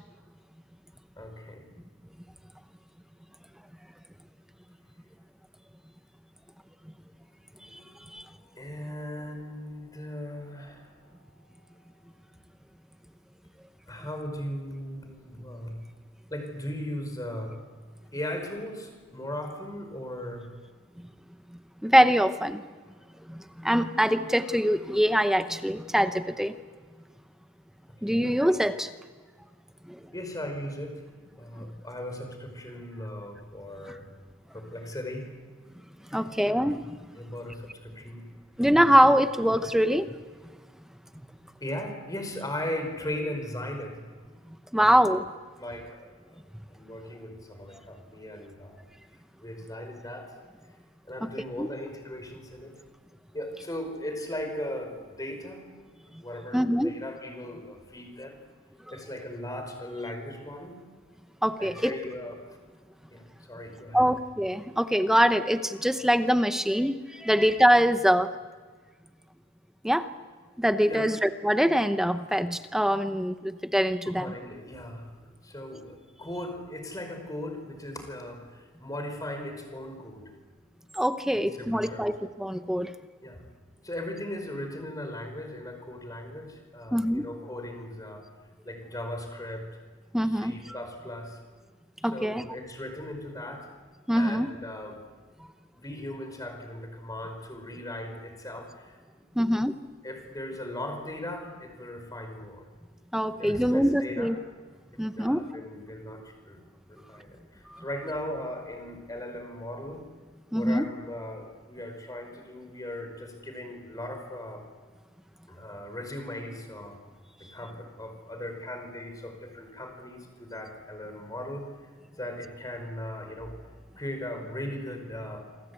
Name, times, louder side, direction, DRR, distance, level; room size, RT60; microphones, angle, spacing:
voice 1, 1.2-1.7 7.6-11.8 13.9-15.8 16.3-17.6 18.1-20.5 28.0-28.3 30.1-31.0 31.4-34.1 34.5-35.3 36.1-36.2 37.1-38.3 41.1-44.0 44.8-45.2 45.6-46.4 46.7-48.8 49.4-50.3 51.1-52.7 53.3-55.6 56.2-58.4 58.9-60.8 61.6-62.6 63.1-64.1 70.8-71.1 74.1-80.2 81.3-82.1 83.2-83.4 83.8-88.3 88.6-89.7 90.2-91.4 92.0-93.7 94.1-95.0 95.7-99.0 99.4-99.7 100.0-102.6 103.4-104.3 105.1-106.6 106.9-110.0 110.5-114.7 115.5-117.0 117.4-121.7 122.2-123.6 123.9-125.5, left 1 dB, 15° left, 5 dB, 4.8 m, -38 dB
voice 2, 21.8-22.6 23.3-26.6 28.0-28.9 29.9-30.0 31.6-31.7 36.1-37.0 38.6-40.1 44.7-45.3 51.2-51.3 51.6-51.7 56.5-56.9 61.4-61.9 63.9-68.3 69.8-70.1 70.6-74.3 80.9-82.9 86.9-87.3 90.1-90.5 92.0-92.4 94.1-94.5 99.4-99.7 103.1-104.4 105.0-105.4 107.7-107.8 110.5-110.9, equal, ahead, 9 dB, 0.8 m, -24 dB
28.0 x 24.5 x 8.3 m, 1.4 s
head